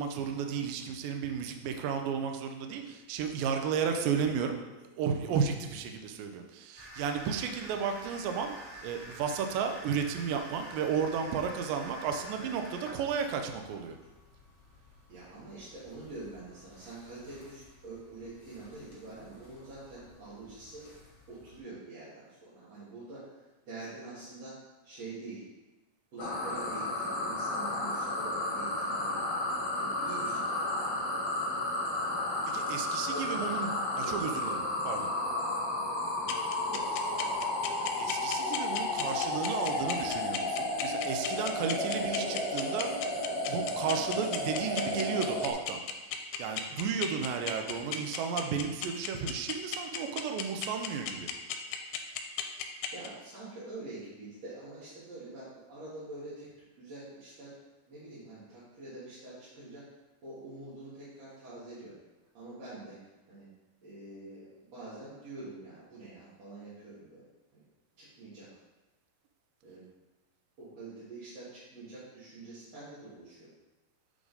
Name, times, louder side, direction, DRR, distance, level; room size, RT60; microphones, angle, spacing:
voice 1, 0.0-4.6 5.0-14.0 32.5-33.7 34.0-34.6 34.9-35.1 37.8-42.9 43.5-45.8 46.4-51.3, right 6 dB, 80° right, 5 dB, 2.1 m, -33 dB
sound 1, 6.7-21.6, equal, 25° left, 0.4 m, -50 dB
voice 2, 15.1-20.9 21.3-23.2 23.7-24.5 24.8-25.4 26.1-29.2 29.7-30.9 33.1-33.6 33.9-34.5 36.2-36.4 36.7-37.3 44.0-44.4 44.7-45.2 52.9-56.5 56.8-57.5 57.9-59.8 60.2-61.9 62.3-63.0 63.3-63.5 63.8-64.4 64.7-67.2 67.5-67.6 68.0-68.5 69.6-69.8 70.6-73.5, right 2 dB, 50° right, -12 dB, 2.5 m, -46 dB
sound 2, 26.2-45.5, left 2 dB, 65° left, 1.8 m, -33 dB
sound 3, 36.3-53.1, left 10 dB, 85° left, 2.4 m, -34 dB
8.2 x 3.8 x 3.9 m, 1.1 s
omnidirectional pair, 4.4 m